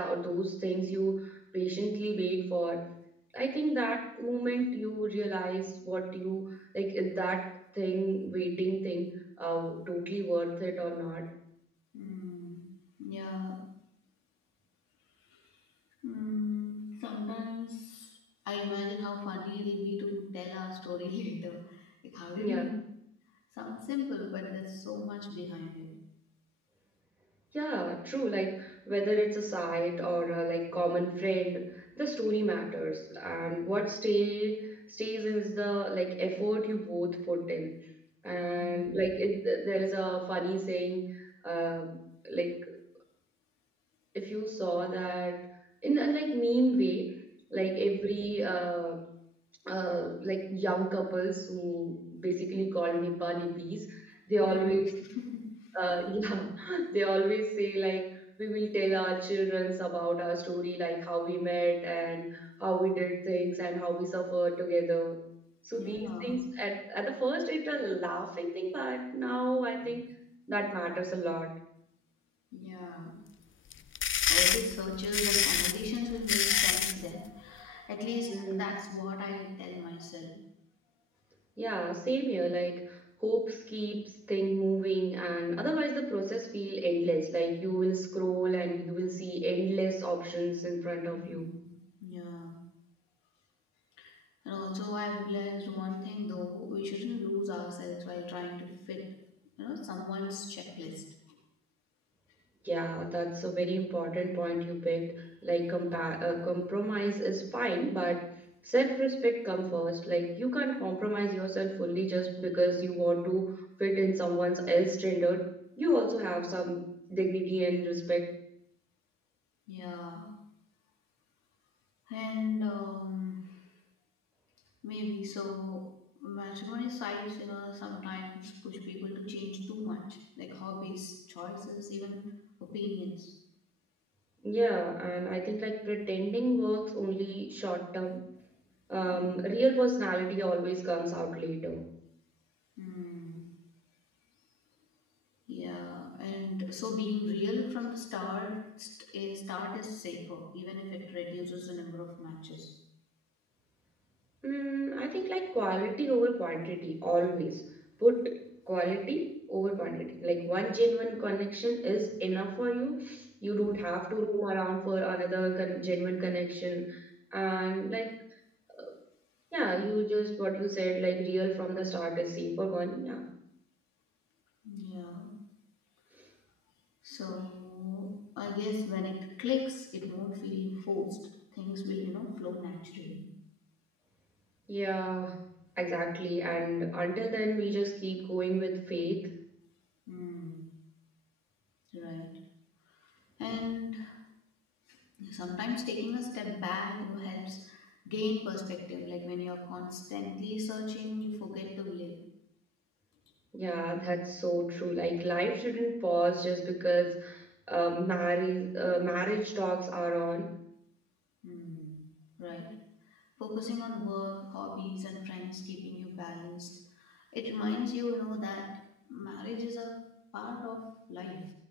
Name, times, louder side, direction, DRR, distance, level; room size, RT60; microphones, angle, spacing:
voice 1, 0.0-2.9 3.3-7.5 7.7-11.2 22.4-22.6 27.5-37.7 38.2-42.0 42.2-42.8 44.1-45.4 45.8-47.2 47.5-49.0 49.6-54.9 55.7-65.2 65.6-70.1 70.5-71.5 78.3-78.6 81.6-91.5 102.6-108.2 108.6-115.5 115.8-116.8 117.1-118.3 134.4-138.2 138.9-141.9 154.4-157.6 158.0-158.4 158.7-168.1 168.8-168.9 169.5-173.3 184.7-185.4 185.8-189.2 203.5-210.5, right 2 dB, 5° right, -2 dB, 7.3 m, -31 dB
voice 2, 11.9-12.6 13.0-13.6 15.3-15.4 16.0-18.2 18.5-22.7 23.5-25.9 38.6-38.9 54.4-54.7 55.1-55.7 65.7-66.3 69.8-69.9 72.5-73.2 74.2-80.3 91.1-91.7 92.0-92.6 94.0-99.0 99.6-101.4 116.4-116.8 119.7-120.3 122.1-123.6 124.8-125.8 126.2-132.3 132.6-133.3 139.1-139.4 142.8-143.5 145.5-152.7 163.6-163.7 174.6-175.3 177.0-181.2 181.5-183.2 190.1-190.6 191.9-192.3 192.9-193.1 193.4-194.2 194.9-202.2 211.4-212.0 212.4-212.8 213.1-218.7 219.1-220.0 220.3-221.4, left 4 dB, 70° left, 0 dB, 3.5 m, -37 dB
sound 1, 73.7-77.0, left 9 dB, 40° left, 0.9 m, -27 dB
17.0 x 17.0 x 3.9 m, 0.72 s
hypercardioid pair, 50°, 29 cm